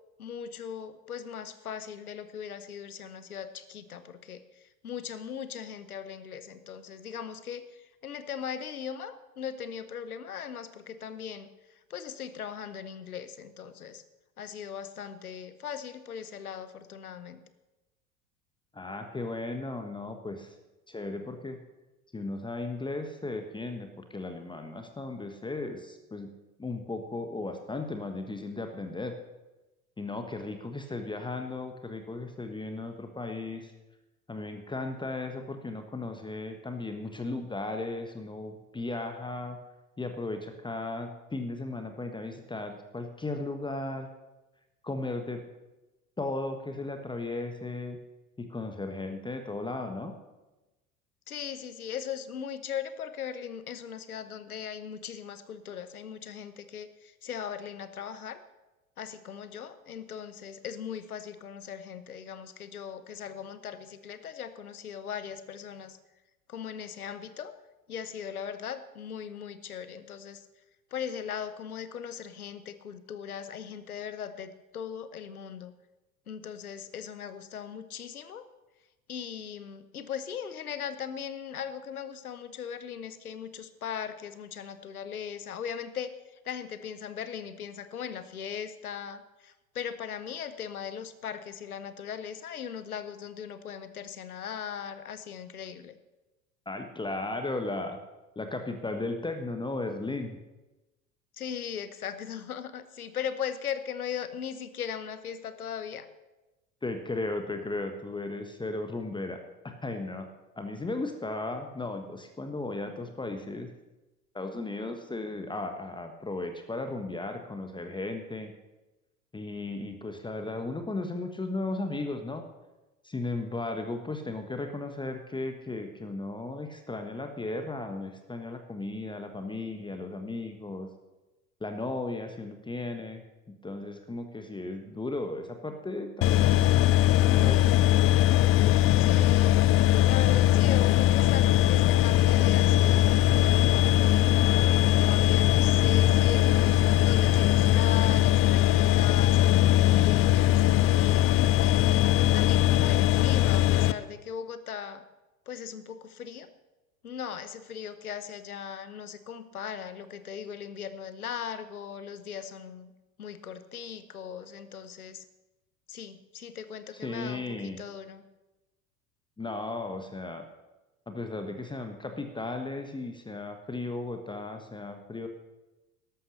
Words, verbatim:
mucho, pues más fácil de lo que hubiera sido irse a una ciudad chiquita, porque mucha, mucha gente habla inglés. Entonces, digamos que en el tema del idioma no he tenido problema, además porque también, pues estoy trabajando en inglés, entonces ha sido bastante fácil por ese lado, afortunadamente. Ah, qué bueno, no, pues chévere porque si uno sabe inglés se defiende, porque el alemán hasta donde sé es pues un poco o bastante más difícil de aprender. Y no, qué rico que estés viajando, qué rico que estés viviendo en otro país. A mí me encanta eso porque uno conoce también muchos lugares, uno viaja y aprovecha cada fin de semana para ir a visitar cualquier lugar, comer de todo que se le atraviese y conocer gente de todo lado, ¿no? Sí, sí, sí, eso es muy chévere porque Berlín es una ciudad donde hay muchísimas culturas, hay mucha gente que se va a Berlín a trabajar, así como yo, entonces es muy fácil conocer gente, digamos que yo que salgo a montar bicicleta ya he conocido varias personas como en ese ámbito y ha sido la verdad muy, muy chévere, entonces por ese lado como de conocer gente, culturas, hay gente de verdad de todo el mundo, entonces eso me ha gustado muchísimo. Y, y pues sí, en general también algo que me ha gustado mucho de Berlín es que hay muchos parques, mucha naturaleza. Obviamente la gente piensa en Berlín y piensa como en la fiesta, pero para mí el tema de los parques y la naturaleza, hay unos lagos donde uno puede meterse a nadar, ha sido increíble. Ay, claro, la, la capital del tecno, ¿no? Berlín. Sí, exacto. Sí, pero puedes creer que no he ido ni siquiera a una fiesta todavía. Te creo, te creo, tú eres cero rumbera. Ay, no. A mí sí me gustaba. No, yo sí cuando voy a otros países, Estados Unidos, eh, a- a- aprovecho para rumbear, conocer gente. Y, y, pues la verdad, uno conoce muchos nuevos amigos, ¿no? Sin embargo, pues tengo que reconocer que, que, que uno extraña la tierra, uno extraña la comida, la familia, los amigos, la novia, si uno tiene. Entonces, como que sí es duro. Esa parte Sí, la verdad sí, uno que está como en este cambio de así, como todavía no sé si elegir dónde quiero estar, extraño mi casa, mi familia, mis amigos. También como el clima, a pesar de que Bogotá pues es un poco frío. No, ese frío que hace allá no se compara. Lo que te digo, el invierno es largo, los días son muy corticos, entonces sí, sí te cuento que me ha dado un poquito sí. duro. No, o sea, a pesar de que sean capitales y sea frío Bogotá, sea frío.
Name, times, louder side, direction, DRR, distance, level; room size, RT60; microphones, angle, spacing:
voice 1, 0.2-14.0 14.4-17.4 51.3-58.4 59.0-66.0 66.5-67.5 67.9-70.5 70.9-75.7 76.3-78.5 79.1-96.0 101.3-106.1 139.0-146.5 147.0-151.7 152.3-155.0 155.5-156.5 157.0-162.9 163.2-165.2 165.9-168.2, left 8 dB, 75° left, 12 dB, 1.1 m, -39 dB
voice 2, 18.7-20.5 20.9-21.6 22.1-26.3 26.6-29.1 30.0-33.7 34.3-39.6 40.0-44.1 44.8-45.4 46.2-48.0 48.4-50.1 96.6-98.0 98.3-100.4 106.8-109.4 109.6-110.3 110.6-113.7 114.3-118.5 119.3-122.4 123.0-130.9 131.6-137.9 166.9-167.8 169.4-170.4 171.1-175.3, left 2 dB, 10° left, 6 dB, 1.3 m, -36 dB
sound 1, 136.2-153.9, left 14 dB, 30° left, 0.6 m, -21 dB
13.0 x 11.5 x 6.6 m, 1.1 s
figure-of-eight pair, 75°, 44 cm